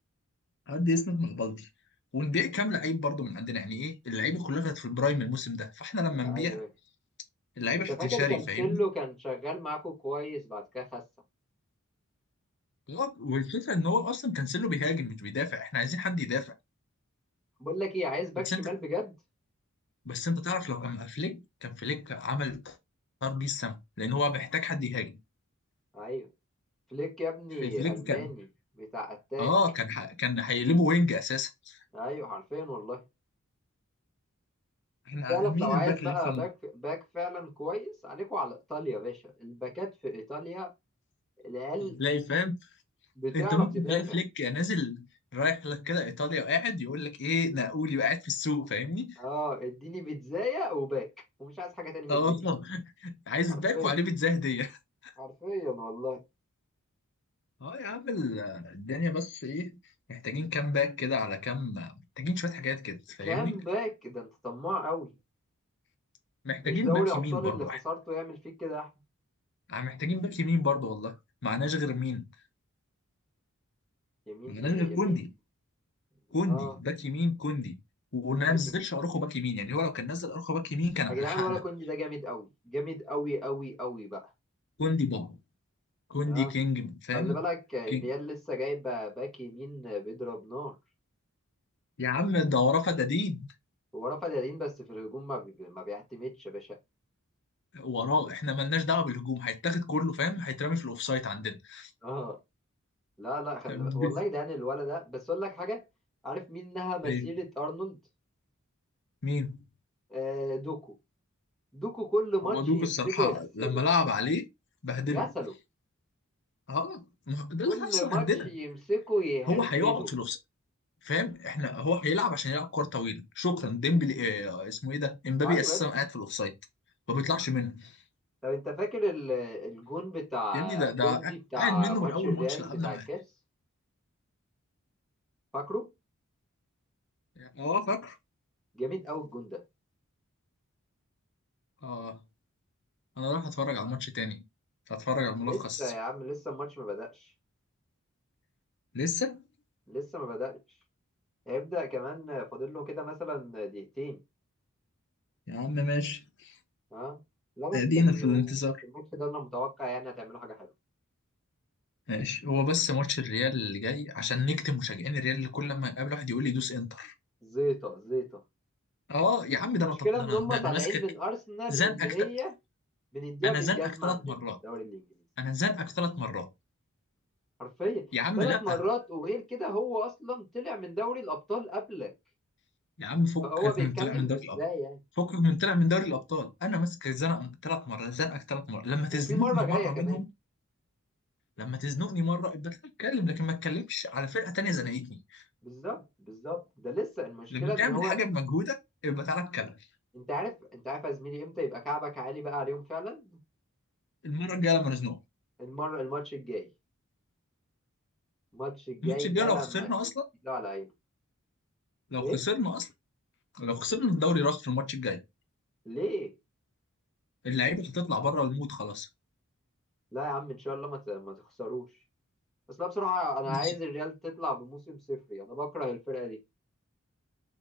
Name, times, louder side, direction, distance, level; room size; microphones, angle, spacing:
voice 1, 0.7-1.7 2.1-6.6 7.6-8.8 12.9-16.5 18.5-18.8 20.1-22.8 23.2-25.1 27.6-28.3 29.4-31.5 35.1-36.4 41.8-42.5 43.3-45.1 45.3-49.1 52.1-54.8 55.0-55.1 57.6-59.8 60.1-63.6 66.4-67.8 69.7-71.2 71.4-72.3 74.5-75.3 76.3-77.8 78.1-81.6 84.8-85.4 86.1-87.4 87.9-88.1 92.0-93.5 97.7-101.9 103.7-104.2 107.0-107.3 109.2-109.6 112.4-114.5 114.8-115.3 116.7-118.5 119.5-120.4 121.0-126.5 127.1-127.9 130.5-133.1 137.4-138.1 141.8-142.2 143.2-144.4 144.9-145.9 148.9-149.4 155.5-156.2 157.7-158.8 162.1-167.1 169.1-171.0 171.7-172.3 173.4-174.6 175.4-176.5 178.1-178.8 183.0-184.6 185.2-190.2 191.6-195.4 197.5-198.8 199.0-199.7 204.2-205.2 209.0-210.2 212.1-212.9 213.6-215.2 217.4-219.1 223.5-223.7, left 4 dB, 55° left, 0.8 m, -30 dB
voice 2, 6.2-6.7 7.9-11.0 17.6-19.1 25.9-26.3 26.9-28.4 28.8-29.5 31.9-33.0 35.3-40.7 41.4-42.0 43.2-44.0 49.2-51.1 51.4-52.4 53.5-53.9 55.2-56.2 63.2-65.1 66.6-68.9 74.3-75.2 76.4-76.7 78.5-78.6 81.1-84.2 86.3-86.5 87.1-90.7 93.9-96.7 102.0-102.4 103.2-105.8 106.2-108.0 110.1-110.9 111.7-113.8 115.1-115.5 117.7-120.1 125.4-125.8 128.4-133.2 135.5-135.9 138.7-139.6 145.5-147.2 149.9-150.6 151.5-154.2 156.9-157.2 157.6-158.4 158.9-160.7 167.4-168.4 169.8-172.5 173.1-174.1 174.6-175.0 177.6-178.1 178.4-182.1 183.4-185.0 189.1-190.2 195.6-198.2 200.1-203.4 205.6-206.7 208.5-209.9 210.4-210.9 212.2-212.4 215.9-216.3 220.1-221.9 222.8-226.4, left 1 dB, ahead, 1.9 m, -34 dB
3.8 x 3.6 x 3.8 m
head